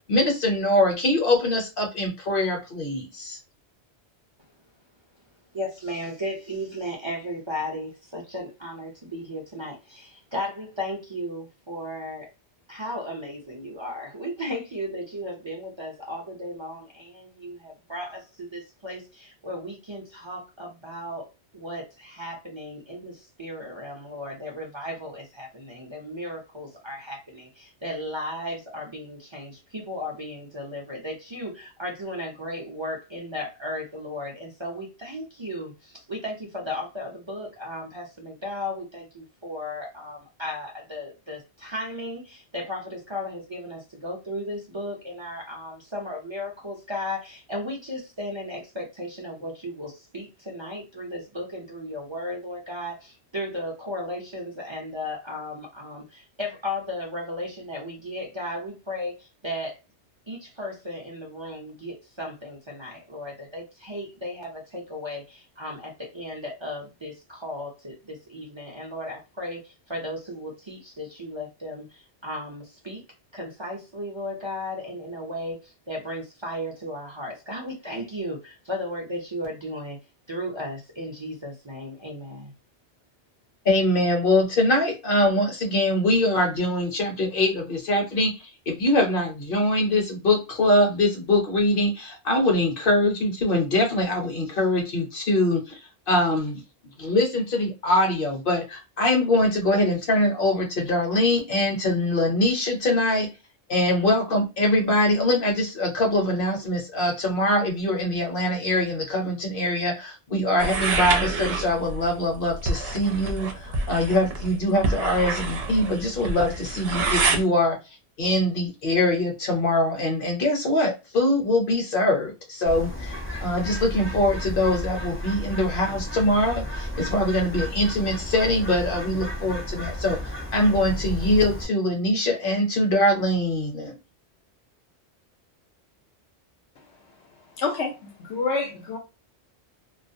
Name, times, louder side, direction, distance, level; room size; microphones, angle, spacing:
voice 1, 0.1-3.4 83.6-88.3 88.7-95.8 96.1-96.6 97.0-103.3 103.7-117.8 118.2-130.2 130.5-133.9, left 1 dB, 55° left, 0.9 m, -23 dB
voice 2, 5.5-12.3 12.7-21.3 21.5-59.8 60.3-73.0 73.3-80.0 80.3-82.5, left 1 dB, 35° right, 0.5 m, -35 dB
sound 1, 110.6-117.4, right 3 dB, 70° right, 0.8 m, -27 dB
Bird, 122.7-131.7, left 1 dB, 15° left, 0.4 m, -33 dB
voice 3, 137.5-139.0, left 4 dB, 80° left, 1.0 m, -28 dB
2.3 x 2.0 x 2.6 m
omnidirectional pair, 1.1 m